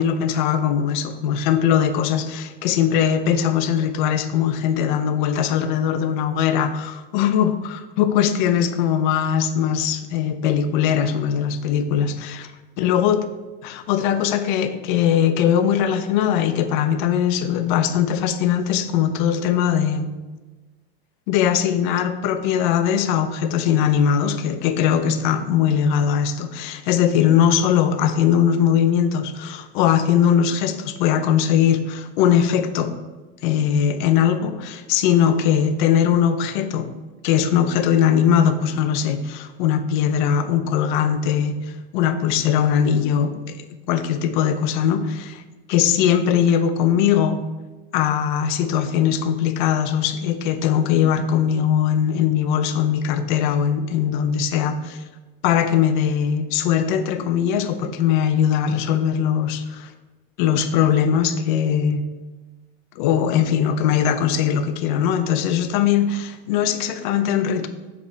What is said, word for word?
Lo pensaba como eso, como ejemplo de cosas que siempre pensamos en rituales, como en gente dando vueltas alrededor de una hoguera o, o cuestiones como más, más eh, peliculeras o más de las películas. Luego, otra cosa que, que, que veo muy relacionada y que para mí también es bastante fascinante es como todo el tema de, de asignar propiedades a objetos inanimados, que, que creo que está muy ligado a esto. Es decir, no solo haciendo unos movimientos o haciendo unos gestos voy a conseguir un efecto eh, en algo, sino que tener un objeto que es un objeto inanimado, pues no lo sé, una piedra, un colgante, una pulsera, un anillo, eh, cualquier tipo de cosa, ¿no? Que siempre llevo conmigo a situaciones complicadas o que tengo que llevar conmigo en, en mi bolso, en mi cartera o en, en donde sea, para que me dé suerte, entre comillas, o porque me ayuda a resolver los, los problemas que, o en fin, o que me ayuda a conseguir lo que quiero, ¿no? Entonces eso también no es exactamente un ritual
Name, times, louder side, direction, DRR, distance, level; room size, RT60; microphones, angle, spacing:
voice 1, 0.0-12.4 12.8-13.3 13.6-20.1 21.3-33.0 33.4-36.9 37.2-45.4 45.7-47.4 47.9-55.0 55.4-59.9 60.4-62.1 63.0-67.7, left 8 dB, 55° left, 10 dB, 0.5 m, -20 dB
7.3 x 3.2 x 4.4 m, 1.2 s
supercardioid pair, 165°, 30 cm